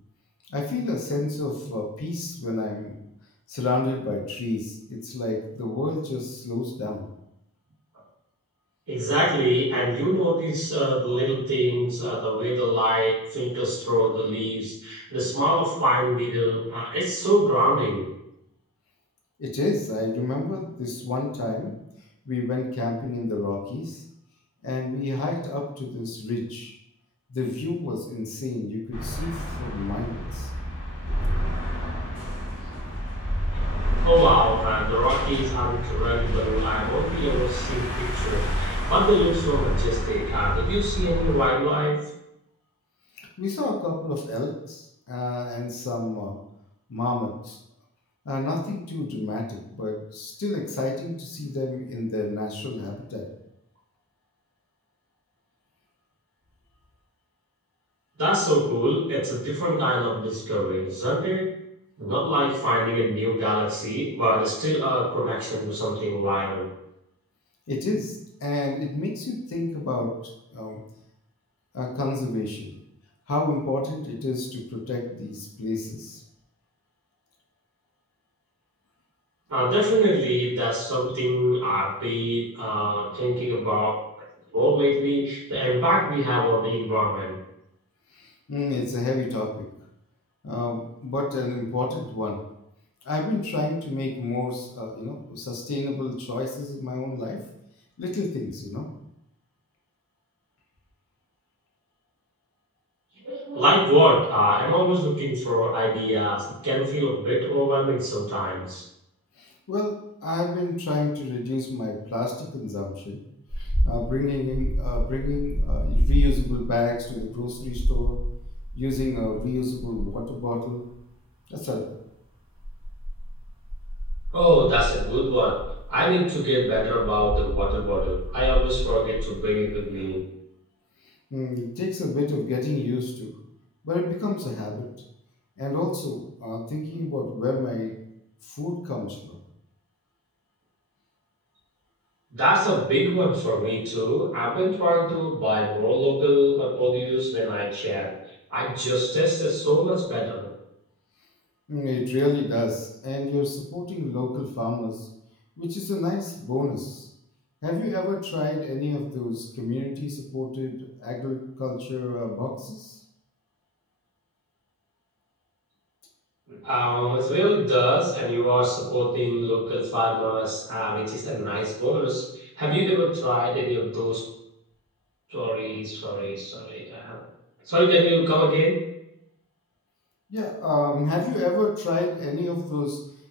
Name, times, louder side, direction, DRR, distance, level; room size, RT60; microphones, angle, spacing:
voice 1, 0.5-2.9 3.5-7.0 19.4-21.7 22.3-24.0 24.6-26.7 27.3-30.5 43.4-46.4 46.9-47.6 48.3-53.3 67.7-68.2 68.4-70.1 70.5-70.8 71.7-72.7 73.3-76.2 88.2-89.6 90.4-92.4 93.0-97.4 98.0-98.9 109.4-109.9 110.2-113.2 113.6-118.2 118.7-120.8 121.5-121.8 131.3-133.3 133.8-134.8 135.6-138.0 138.4-139.4 151.7-155.1 155.6-157.1 157.6-163.0 180.3-183.0, left 2 dB, 70° left, 0 dB, 0.5 m, -29 dB
voice 2, 8.9-18.1 33.6-33.7 34.0-42.0 58.2-61.5 62.0-66.7 79.5-83.9 84.5-87.4 103.2-108.8 124.3-125.5 125.9-130.2 142.3-148.1 148.5-150.5 166.5-174.2 175.3-177.2 177.7-178.7, equal, 85° right, -7 dB, 0.9 m, -23 dB
sound 1, 28.9-41.5, equal, 55° left, 0.9 m, -28 dB
sound 2, 113.5-120.4 122.6-125.9 126.6-130.2, equal, 25° right, 0.4 m, -27 dB
2.6 x 2.3 x 2.4 m, 0.79 s
head